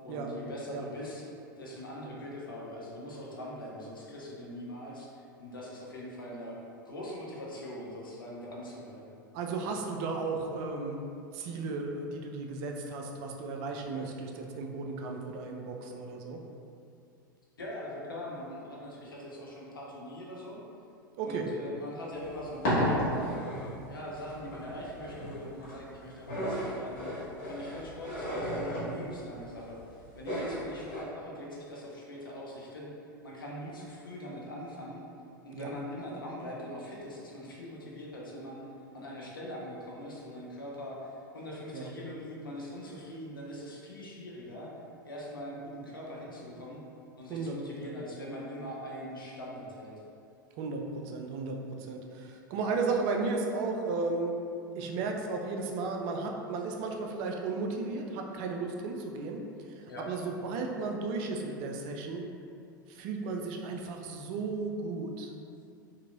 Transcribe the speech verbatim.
Und ja. je besser du bist, desto eine andere Gürtelfarbe. Also du musst auch dranbleiben, sonst kriegst du den niemals. Und das ist auf jeden Fall eine große Motivation, sozusagen dran zu bleiben. Also hast du da auch ähm, Ziele, die du dir gesetzt hast, was du erreichen möchtest jetzt im Bodenkampf oder im Boxen oder so? Ja, also klar, man hat natürlich, ich hatte jetzt auch schon ein paar Turniere so. Okay. Und, äh, man hat ja immer so ja, Sachen, die man erreichen möchte, wo man sagt, ich möchte alles. Und ich finde Sport ist auch eine Sache. Wenn ich jetzt nicht Sport mache, wirkt sich das auch später aus. Ich finde, man kann nie zu früh damit anfangen. Und wenn man immer dran bleibt und auch fit ist, ist man viel motivierter, als wenn man an einer Stelle angekommen ist, wo dein Körper hundertfünfzig Kilo wiegt, man ist unzufrieden, dann ist es viel schwieriger, erstmal einen guten Körper hinzubekommen und sich zu motivieren, als wenn man immer einen Standard hat. hundert Prozent, hundert Prozent. Guck mal, eine Sache bei mir ist auch, ähm, ich merke es auch jedes Mal, man, hat, man ist manchmal vielleicht unmotiviert, hat keine Lust hinzugehen, ja. aber sobald man durch ist mit der Session, fühlt man sich einfach so gut.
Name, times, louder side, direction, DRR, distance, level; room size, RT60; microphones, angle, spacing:
voice 1, 0.0-1.3 1.6-6.6 6.9-9.1 17.6-20.6 21.2-23.1 23.9-27.1 27.4-29.8 30.1-32.9 33.2-35.0 35.4-38.6 38.9-44.7 45.0-46.8 47.2-50.0 59.9-60.1, left 1 dB, 85° left, -4 dB, 0.6 m, -42 dB
voice 2, 9.3-11.0 11.3-16.4 21.2-21.5 35.5-35.7 41.7-41.9 47.3-47.6 47.8-48.0 50.6-51.6 51.9-54.3 54.8-59.4 59.8-62.3 62.9-65.3, right 3 dB, 50° right, 2 dB, 0.4 m, -34 dB
sound 1, 22.1-31.0, equal, 60° left, 1.4 m, -34 dB
2.9 x 2.7 x 2.5 m, 2.6 s
hypercardioid pair, 90°, 11 cm